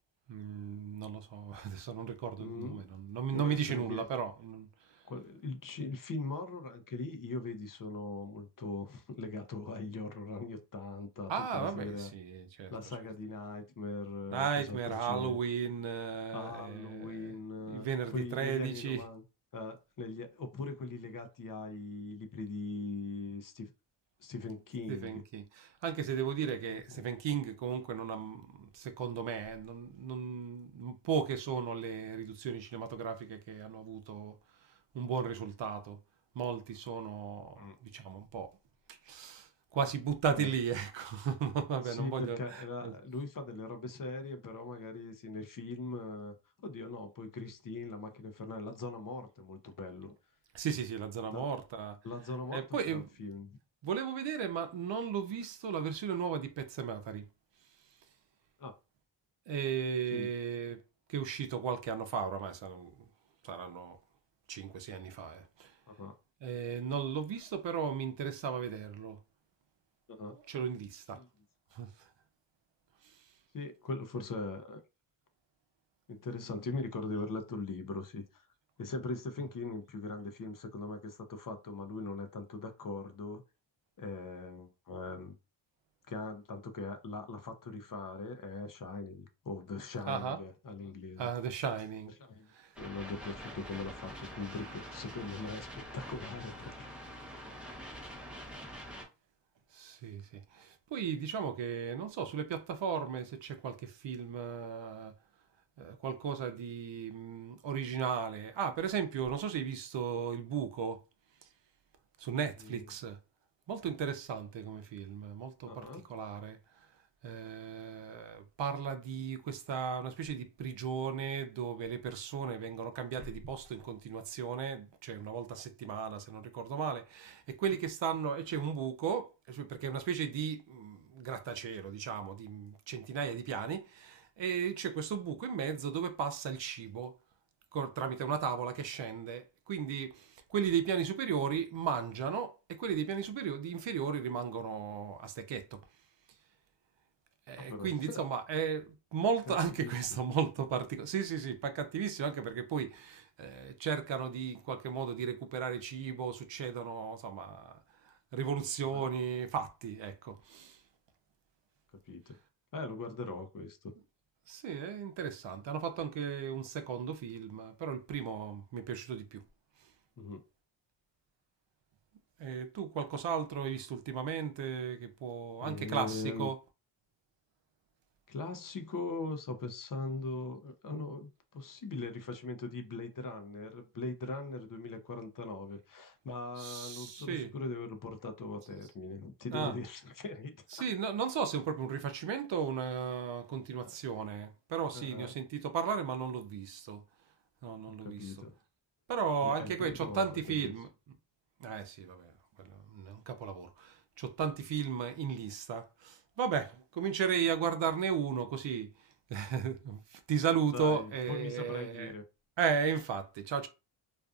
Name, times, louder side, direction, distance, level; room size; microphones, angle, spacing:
voice 1, 0.3-4.7 11.3-13.0 14.3-17.4 17.7-19.0 24.9-34.4 34.9-36.0 36.4-37.5 37.8-38.5 38.9-42.9 50.5-53.1 53.8-57.3 59.5-60.8 61.1-62.9 63.4-64.0 64.5-65.7 66.4-69.2 70.3-71.2 71.7-71.9 90.0-90.4 91.2-92.1 92.5-92.7 94.4-95.5 99.7-105.1 105.8-111.0 112.2-113.2 113.7-116.6 117.2-137.2 137.7-145.8 147.5-157.8 158.0-160.8 164.5-169.4 172.4-176.6 186.5-187.5 189.5-189.8 190.7-197.0 197.6-198.4 199.1-200.9 201.6-202.3 202.6-208.9 209.3-212.2 212.6-213.7, right 7 dB, 65° right, 0.5 m, -36 dB
voice 2, 2.4-3.0 3.3-4.1 5.1-12.1 12.7-15.4 16.3-17.9 18.1-19.2 19.5-23.7 24.2-25.2 26.7-27.1 37.6-37.8 40.3-40.5 41.8-46.4 46.6-50.1 51.3-51.4 52.0-53.6 58.6-58.7 60.1-60.3 65.9-66.1 70.1-70.4 71.1-71.3 73.5-74.8 76.1-78.5 78.8-83.4 84.0-85.4 86.1-91.3 92.2-92.5 92.8-96.9 112.6-112.8 115.6-116.0 147.7-148.2 149.5-149.9 158.9-159.1 162.1-162.4 162.7-163.9 170.2-170.4 175.6-176.5 178.3-190.6 193.7-193.9 194.9-195.3 197.9-198.5 199.4-200.7 210.7-212.2, left 3 dB, 45° left, 0.6 m, -41 dB
sound 1, 92.8-99.1, equal, ahead, 0.9 m, -46 dB
2.5 x 2.3 x 2.4 m
cardioid pair, 70°, 49 cm